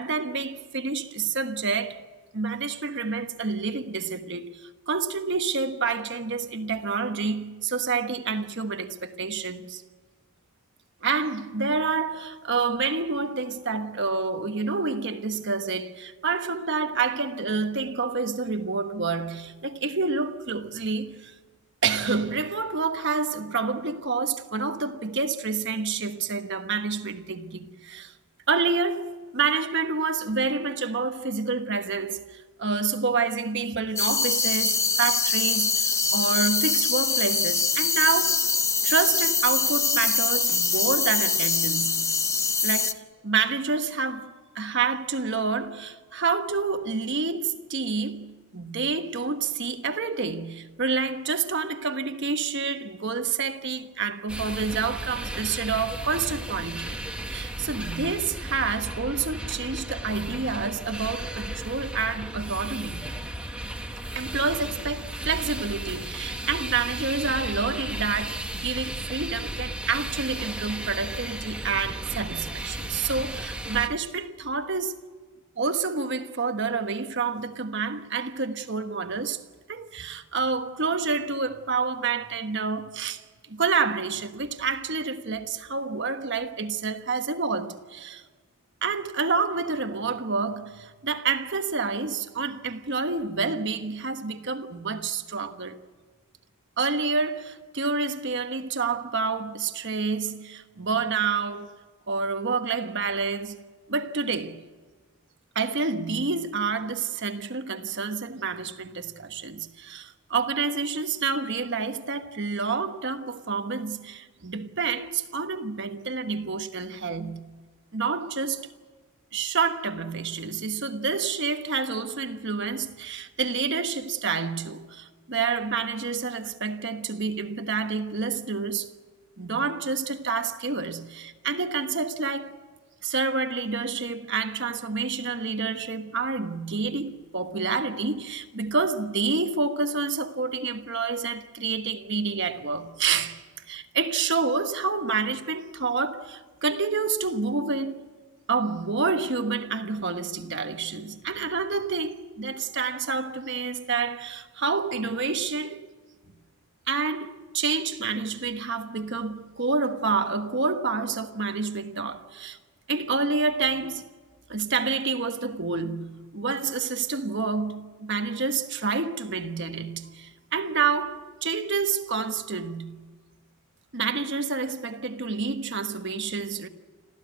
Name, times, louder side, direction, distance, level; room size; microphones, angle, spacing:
voice 1, 0.0-2.0 2.3-9.8 11.0-21.3 21.8-28.1 28.5-38.5 38.8-42.2 42.6-63.2 64.1-75.1 75.6-79.4 79.7-88.2 88.8-95.8 96.8-104.7 105.5-117.6 117.9-118.7 119.3-129.0 129.4-132.6 133.0-148.1 148.5-155.9 156.9-162.6 162.9-164.0 164.5-173.1 173.9-176.7, right 4 dB, 55° right, 1.2 m, -28 dB
sound 1, 34.0-42.9, left 4 dB, 15° left, 0.6 m, -24 dB
sound 2, 54.3-73.9, right 1 dB, 5° right, 1.3 m, -35 dB
26.5 x 15.0 x 9.4 m
head